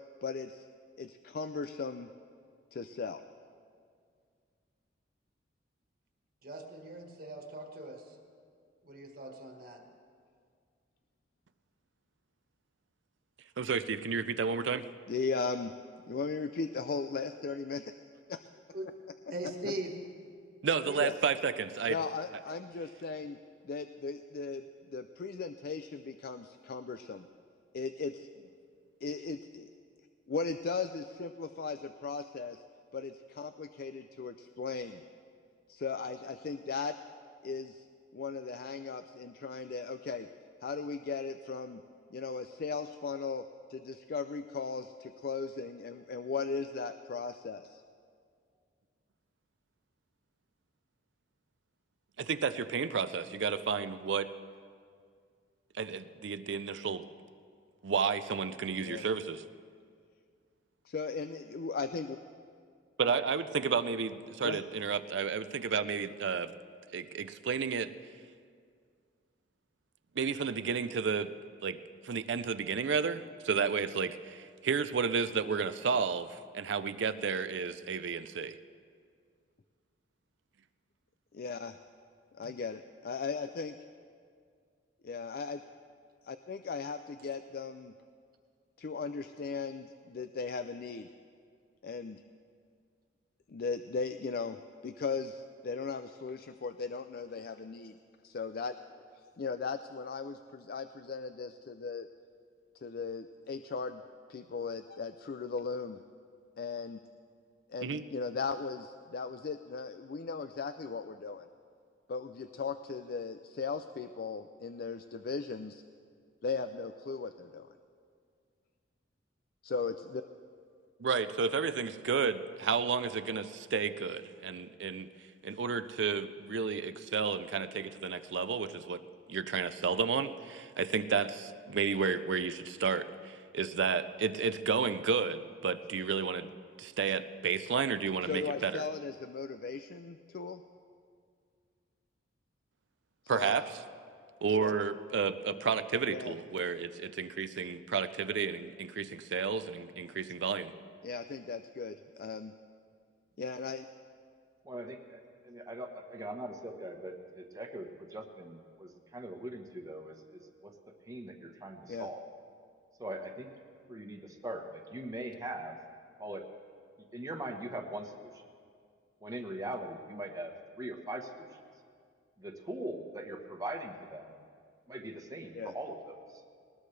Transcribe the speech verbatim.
but it's it's cumbersome to sell. Justin, you're in sales. Talk to us. What are your thoughts on that? I'm sorry, Steve. Can you repeat that one more time? The um, you want me to repeat the whole last thirty minutes? Hey, Steve. No, the last five seconds. I, no, I, I'm just saying that the the the presentation becomes cumbersome. It it's it, it what it does is simplifies the process, but it's complicated to explain. So I, I think that is one of the hang-ups in trying to, okay, how do we get it from, you know, a sales funnel to discovery calls to closing, and, and what is that process? I think that's your pain process. You got to find what the the initial why someone's going to use your services. So, and I think. But I, I would think about maybe. Sorry to interrupt. I, I would think about maybe uh, explaining it, maybe from the beginning to the like from the end to the beginning, rather. So that way, it's like, here's what it is that we're going to solve, and how we get there is A, B, and C. Yeah. I get it. I, I think, yeah, I, I think I have to get them to understand that they have a need, and that they, you know, because they don't have a solution for it, they don't know they have a need. So that, you know, that's when I was, pre- I presented this to the, to the H R people at, at Fruit of the Loom, and, and mm-hmm. you know, that was, that was it. Uh, we know exactly what we're doing. But if you talk to the salespeople in those divisions, they have no clue what they're doing. So it's the right. So if everything's good, how long is it going to stay good? And in in order to really excel and kind of take it to the next level, which is what you're trying to sell them on, I think that's maybe where, where you should start. Is that it, it's going good, but do you really want to stay at baseline, or do you want to so make do it better? Sell it as a motivation tool? Perhaps, or a, a productivity tool where it's it's increasing productivity and increasing sales and in, increasing volume. Yeah, I think that's good. Um, yeah, and I. Well, I think I, mean, I don't. Again, I'm not a sales guy, but to echo what Justin was kind of alluding to, though, is is what's the pain that you're trying to yeah. solve. So I, I think where you need to start. Like you may have, call it, in your mind, you have one solution, when in reality you might have three or five solutions. The tool that you're providing to them might be the same yeah. for all of those.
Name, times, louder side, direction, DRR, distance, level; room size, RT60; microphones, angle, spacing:
voice 1, 0.2-0.7 1.0-2.1 2.7-3.2 15.1-15.7 16.1-17.8 18.3-18.4 21.0-21.1 21.9-23.4 23.6-27.3 27.7-28.3 29.0-29.7 30.3-32.6 32.9-35.0 35.7-37.0 37.4-37.9 38.1-40.3 40.6-41.8 42.1-43.4 43.7-47.8 58.8-59.1 60.9-62.2 64.4-64.6 81.3-81.8 82.3-83.8 85.0-85.6 86.2-87.9 88.8-91.1 91.8-92.2 93.5-98.0 98.2-98.7 99.4-102.1 102.7-104.0 104.3-106.0 106.6-107.0 107.7-111.5 112.1-115.8 116.4-117.7 119.6-120.2 138.2-140.6 143.3-143.5 146.1-146.3 151.0-152.5 153.4-153.9 161.9-162.1 175.5-175.7, left 4 dB, 55° left, 10 dB, 0.4 m, -37 dB
voice 2, 6.4-8.2 8.8-9.8 18.7-18.9 19.3-19.9 20.8-21.0, right 1 dB, 55° right, 3 dB, 1.6 m, -41 dB
voice 3, 13.6-14.9 20.6-22.0 52.2-54.3 55.7-57.1 57.8-59.4 63.0-66.5 66.9-67.9 70.2-71.3 71.6-78.6 107.8-108.0 121.0-125.1 125.4-129.0 129.3-136.5 136.8-138.8 143.3-143.6 144.4-150.7, right 5 dB, 75° right, 12 dB, 0.5 m, -32 dB
voice 4, 154.6-162.3 163.0-165.8 166.2-166.5 167.0-168.4 169.2-171.6 172.4-174.3 174.9-176.4, right 1 dB, 20° right, 3 dB, 1.1 m, -41 dB
20.5 x 19.5 x 3.3 m, 2.1 s
head